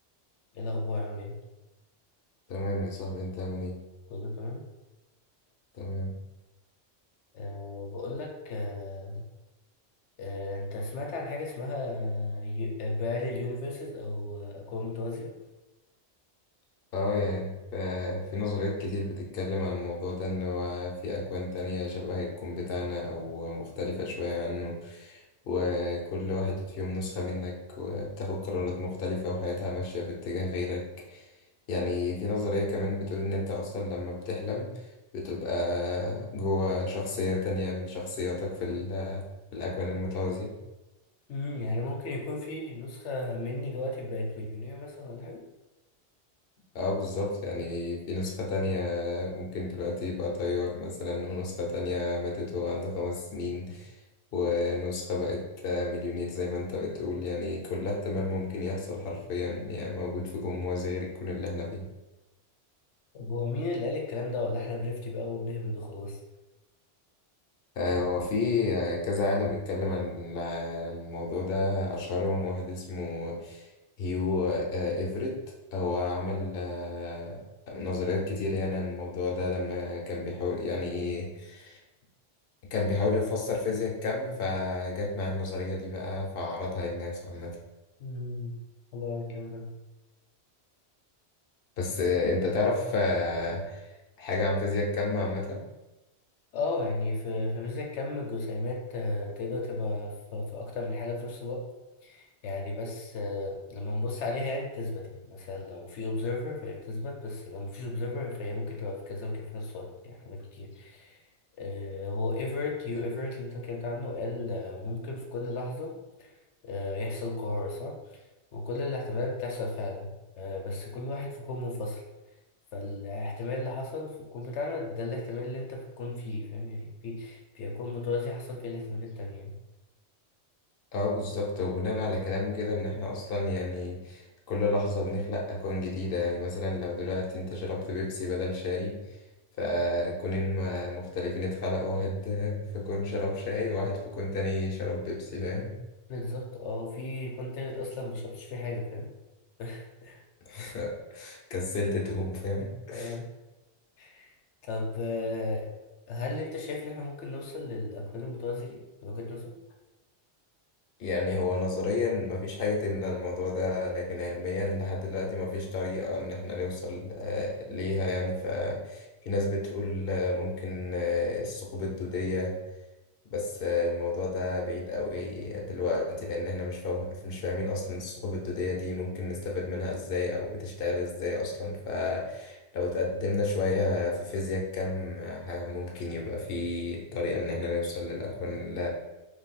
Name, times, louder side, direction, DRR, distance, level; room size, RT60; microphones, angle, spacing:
voice 1, 0.5-1.4 4.1-4.6 7.3-9.2 10.2-15.4 41.3-45.4 63.1-66.2 88.0-88.6 88.9-89.7 96.5-101.7 102.0-111.2 111.6-116.3 116.6-118.2 118.5-122.0 122.7-129.5 146.1-149.1 149.6-150.2 152.9-153.3 154.0-154.3 154.7-155.7 156.1-159.6, left 2 dB, 85° left, 0 dB, 0.9 m, -34 dB
voice 2, 2.5-3.8 5.7-6.1 16.9-31.3 31.7-34.9 35.1-39.2 39.5-40.5 46.7-53.9 54.3-61.9 67.8-73.7 74.0-75.4 75.7-81.8 82.6-87.6 91.8-95.6 130.9-139.2 139.6-145.8 150.5-153.1 161.0-172.6 173.3-188.9, left 3 dB, 60° left, -1 dB, 0.9 m, -31 dB
3.2 x 2.7 x 4.1 m, 1.0 s
omnidirectional pair, 1.2 m